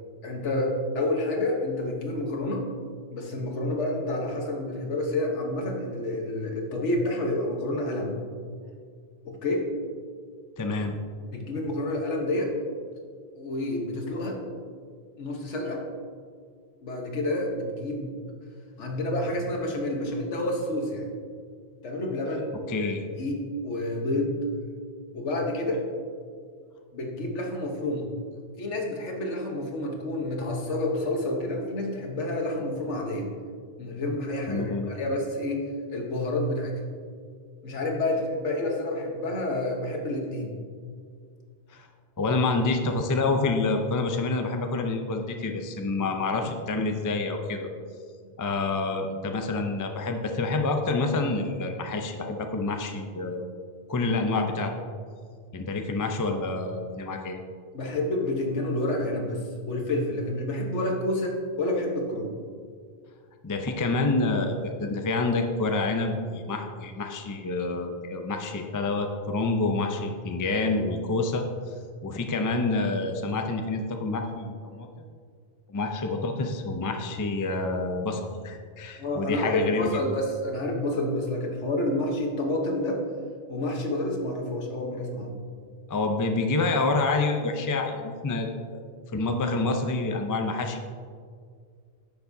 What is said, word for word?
انت اول حاجه انت بتجيب المكرونه. بس المكرونه بقى انت على حسب انت بتحبها، بس هي عامه ال- ال- الطبيعي بتاعها بيبقى مكرونه قلم. اوكي. تمام. بتجيب المكرونه القلم ديت وبتسلقها نص سلقه. بعد كده بتجيب، عندنا بقى حاجه اسمها بشاميل. البشاميل ده هو الصوص يعني، تعمله بلبن اوكي. ودقيق وبيض. وبعد كده بتجيب لحمه مفرومه. في ناس بتحب اللحمه المفرومه تكون متعصره بصلصه وكده، وفي ناس بتحبها لحمه مفرومه عاديه من غير ما اي حاجه، بيحط مم. عليها بس ايه، البهارات بتاعتها. مش عارف بقى انت بتحبها ايه، بس انا بحبها، بحب الاثنين. هو انا ما عنديش تفاصيل قوي في المكرونه بشاميل، انا بحب اكلها من ايد والدتي، بس ما ما اعرفش بتتعمل ازاي او كده. آه انت مثلا بحب، بس بحب اكتر مثلا المحاشي، بحب اكل محشي كل الانواع بتاعته. انت ليك في المحشي ولا الدنيا معاك ايه؟ بحب البتنجان والورق العنب بس والفلفل، لكن مش بحب ولا الكوسه ولا بحب الكرنب. ده في كمان آه، ده ده انت في عندك ورق عنب ومح- ومحشي آه، محشي بتاع دوت كرنب ومحشي بتنجان وكوسه. وفي كمان آه، سمعت ان في ناس بتاكل محشي طماطم ومحشي بطاطس ومحشي آه، بصل. اه ودي انا حاجه عارف غريبه بصل، جدا. بس انا عارف بصل بس، لكن حوار المحشي الطماطم ده ومحشي بطاطس ما اعرفهاش، اول مره اسمع عنه. هو بي- بيجيبها يقورها عادي ويحشيها. يعني احنا في المطبخ المصري انواع المحاشي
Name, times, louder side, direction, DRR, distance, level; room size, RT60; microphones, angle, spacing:
voice 1, 0.2-2.7 3.1-8.2 9.2-9.7 11.3-12.6 13.3-14.4 15.2-15.9 16.8-18.2 18.8-21.1 21.8-22.5 22.8-22.9 23.2-24.4 25.1-25.8 26.9-28.1 28.6-33.3 33.8-36.8 37.6-40.6 48.2-48.3 57.7-62.4 79.0-83.0 83.5-85.4, left 1 dB, 85° left, 1 dB, 1.4 m, -29 dB
voice 2, 10.6-11.0 22.7-23.0 34.5-34.9 41.7-41.9 42.2-47.7 48.4-53.4 53.9-54.7 55.5-57.4 63.4-71.5 72.0-75.0 75.7-80.0 85.9-88.5 89.1-90.9, left 3 dB, 30° left, 4 dB, 0.4 m, -27 dB
9.5 x 6.9 x 2.7 m, 2.1 s
omnidirectional pair, 1.2 m